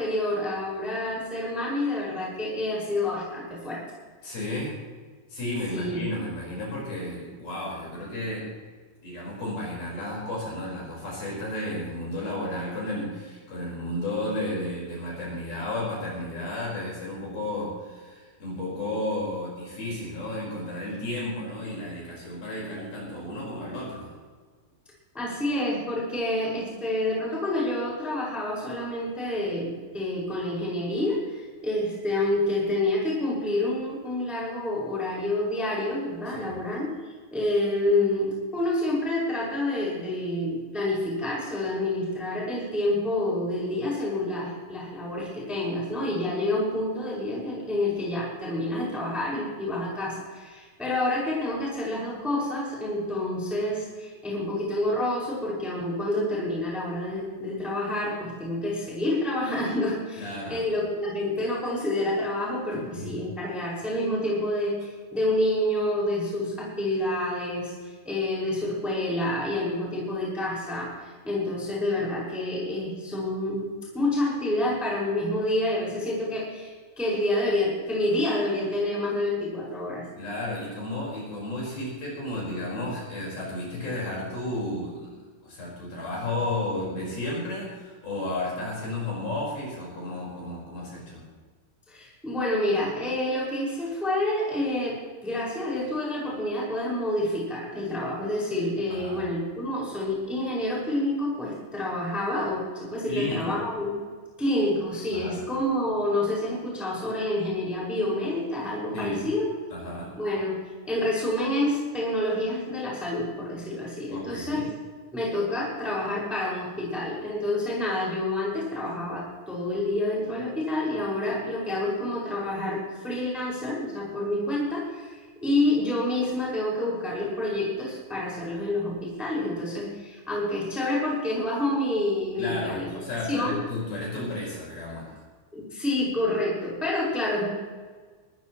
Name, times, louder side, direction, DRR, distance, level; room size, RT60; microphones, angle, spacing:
voice 1, 0.0-3.8 5.7-6.0 25.1-62.8 63.0-80.0 91.9-103.9 104.4-109.5 110.1-114.6 115.1-132.9 133.3-133.6 135.5-137.5, left 1 dB, ahead, -5 dB, 4.6 m, -28 dB
voice 2, 4.2-4.8 5.3-8.5 9.0-24.1 36.3-36.6 60.2-60.6 62.7-63.1 80.2-85.1 85.4-91.3 98.9-99.3 103.1-103.6 105.1-105.4 108.9-109.3 109.7-110.1 114.1-114.7 132.4-135.1, left 1 dB, 45° left, -4 dB, 6.1 m, -33 dB
22.5 x 14.5 x 3.1 m, 1.5 s
omnidirectional pair, 6.0 m